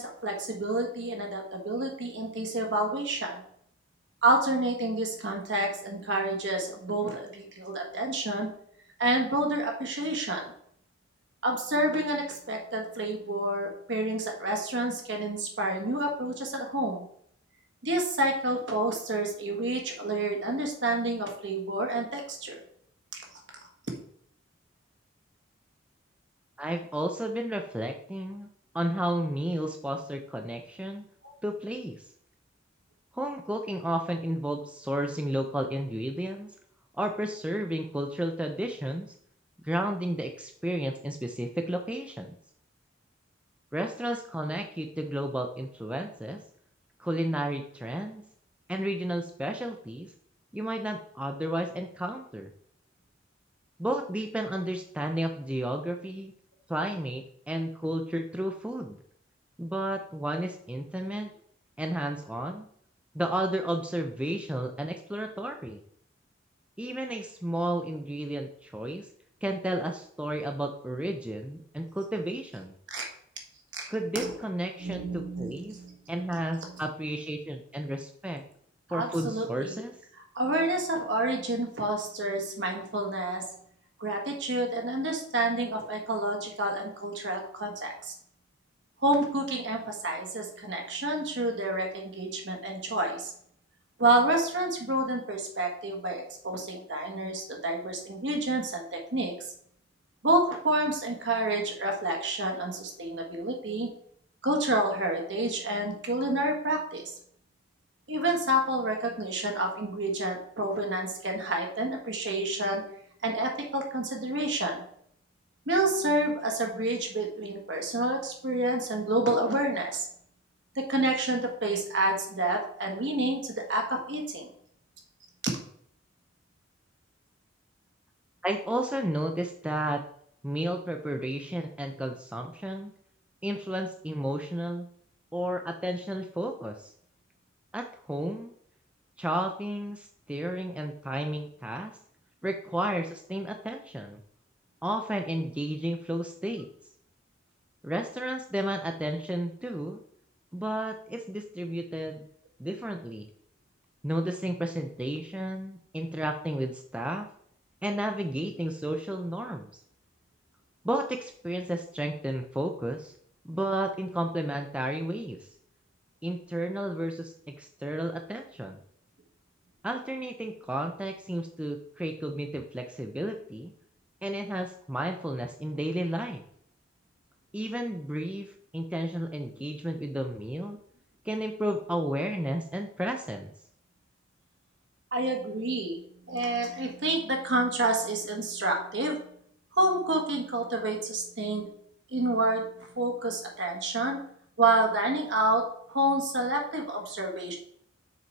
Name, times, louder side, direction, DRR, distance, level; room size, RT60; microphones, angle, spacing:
voice 1, 0.0-3.4 4.2-8.5 9.0-10.5 11.4-17.0 17.8-22.6 23.1-23.2 23.9-24.0 31.2-31.3 72.9-73.0 73.7-73.9 74.2-74.3 74.8-75.9 76.2-76.7 78.9-79.8 80.3-83.4 84.0-88.1 89.0-93.3 94.0-99.3 100.2-103.9 104.4-107.0 108.1-112.8 113.2-114.8 115.7-120.1 120.7-124.5 125.4-125.6 185.1-186.0 186.3-189.2 189.8-191.7 192.1-194.2 194.6-195.6 195.9-197.6, right 1 dB, 65° right, 2 dB, 1.6 m, -29 dB
voice 2, 26.6-28.5 28.7-31.0 31.4-32.0 33.1-36.5 37.0-39.1 39.6-42.4 43.7-46.4 47.0-48.2 48.7-50.1 50.5-52.5 53.8-56.3 56.7-59.0 59.6-61.3 61.8-62.7 63.1-65.8 66.8-69.1 69.4-72.7 73.9-75.8 76.1-78.4 78.9-79.9 128.4-130.0 130.4-132.9 133.4-134.9 135.3-136.9 137.7-138.5 139.2-142.0 142.4-144.2 144.8-146.7 147.8-150.0 150.5-152.3 152.6-153.3 154.0-157.3 157.8-159.7 160.8-163.1 163.4-165.5 166.2-168.8 169.8-173.7 174.2-176.4 177.5-180.8 181.3-183.5, right 1 dB, 5° right, 4 dB, 0.5 m, -32 dB
6.7 x 4.1 x 4.6 m, 0.64 s
head